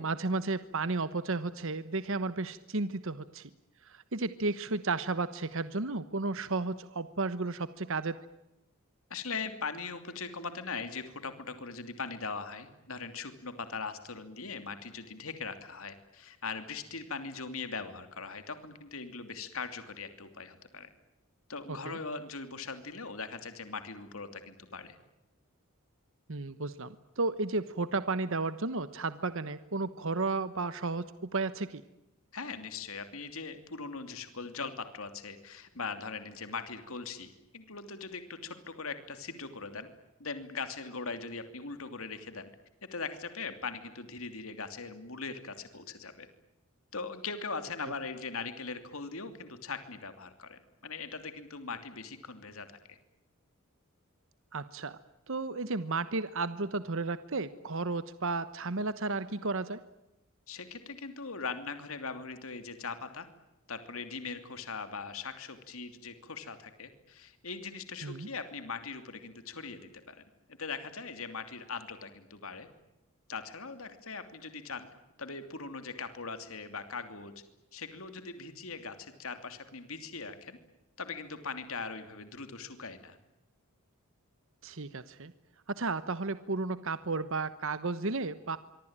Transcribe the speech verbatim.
মাঝে, মাঝে পানি অপচয় হচ্ছে দেখে আমার বেশ চিন্তিত হচ্ছি। এই যে টেকসই চাষাবাদ শেখার জন্য কোনো সহজ অভ্যাসগুলো সবচেয়ে কাজে দেয়? আসলে পানি অপচয় কমাতে না এই যে ফোঁটা ফোঁটা করে যদি পানি দেওয়া হয়, ধরেন শুকনো পাতার আস্তরণ দিয়ে মাটি যদি ঢেকে রাখা হয় আর বৃষ্টির পানি জমিয়ে ব্যবহার করা হয়, তখন কিন্তু এগুলো বেশ কার্যকরী একটা উপায় হতে পারে। তো ওকে, ঘরোয়া জৈব সার দিলেও দেখা যায় যে মাটির উর্বরতা কিন্তু বাড়ে। হুম, বুঝলাম। তো এই যে ফোঁটা পানি দেওয়ার জন্য ছাদ বাগানে কোনো ঘরোয়া বা সহজ উপায় আছে কি? হ্যাঁ, নিশ্চয়ই। আপনি এই যে পুরোনো যে সকল জলপাত্র আছে বা ধরেন এই যে মাটির কলসি, এগুলোতে যদি একটু ছোট্ট করে একটা ছিদ্র করে দেন, দেন গাছের গোড়ায় যদি আপনি উল্টো করে রেখে দেন, এতে দেখা যাবে পানি কিন্তু ধীরে, ধীরে গাছের মূলের কাছে পৌঁছে যাবে। তো কেউ, কেউ আছেন ওকে, আবার এই যে নারিকেলের খোল দিয়েও কিন্তু ছাঁকনি ব্যবহার করেন। মানে এটাতে কিন্তু মাটি বেশিক্ষণ ভেজা থাকে। আচ্ছা। তো এই যে মাটির আর্দ্রতা ধরে রাখতে খরচ বা ঝামেলা ছাড়া আর কি করা যায়? সেক্ষেত্রে কিন্তু রান্নাঘরে ব্যবহৃত এই যে চা পাতা, তারপরে ডিমের খোসা বা শাকসবজির যে খোসা থাকে, এই জিনিসটা হুম, শুকিয়ে আপনি মাটির উপরে কিন্তু ছড়িয়ে দিতে পারেন। এতে দেখা যায় যে মাটির আর্দ্রতা কিন্তু বাড়ে। তাছাড়াও দেখা যায় আপনি যদি চান, তবে পুরোনো যে কাপড় আছে বা কাগজ, সেগুলোও যদি ভিজিয়ে গাছের চারপাশে আপনি বিছিয়ে রাখেন, তবে কিন্তু পানিটা আর ওইভাবে দ্রুত শুকায় না। ঠিক আছে। আচ্ছা, তাহলে পুরনো কাপড় বা কাগজ দিলে বা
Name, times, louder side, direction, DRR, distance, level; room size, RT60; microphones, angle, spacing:
voice 1, 0.0-3.5 3.8-8.2 21.7-22.0 26.3-31.8 54.5-55.0 55.3-59.8 68.0-68.3 84.6-85.3 85.7-88.6, right 3 dB, 65° right, 13 dB, 1.2 m, -33 dB
voice 2, 9.1-20.9 21.5-25.0 32.3-39.9 40.2-42.5 42.8-46.3 46.9-53.0 60.5-63.3 63.7-69.8 70.1-70.2 70.6-72.7 73.3-74.9 75.2-77.3 77.7-80.6 81.0-83.2, left 4 dB, 70° left, 8 dB, 2.9 m, -40 dB
25.0 x 25.0 x 8.9 m, 0.93 s
head